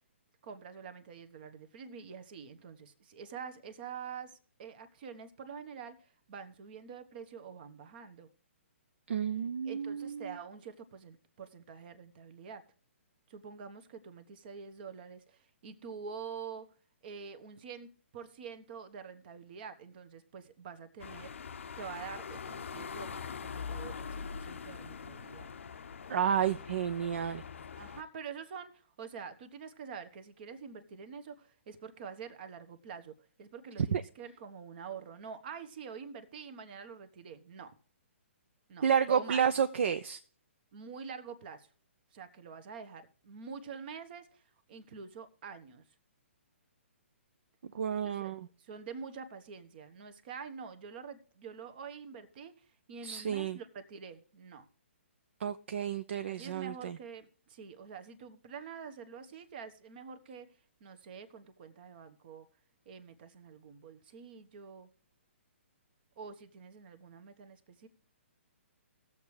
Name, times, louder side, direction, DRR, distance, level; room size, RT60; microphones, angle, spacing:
voice 1, 0.4-4.3 4.6-6.0 6.3-8.3 9.6-12.6 13.3-16.7 17.0-21.3 21.8-25.5 27.0-27.1 27.8-37.8 38.7-39.5 40.7-41.7 42.1-44.4 44.7-45.8 48.0-48.3 48.6-52.5 52.9-54.7 56.3-60.5 60.8-62.5 62.9-64.9 66.2-67.9, right 6 dB, 45° right, 11 dB, 1.2 m, -46 dB
voice 2, 9.1-10.3 26.1-27.4 33.8-34.0 38.8-40.2 47.7-48.5 53.0-53.6 55.4-57.0, right 8 dB, 65° right, 11 dB, 0.5 m, -31 dB
sound 1, 21.0-28.0, left 6 dB, 75° left, 0.6 m, -43 dB
19.5 x 7.3 x 3.2 m, 0.43 s
hypercardioid pair, 130°, 7 cm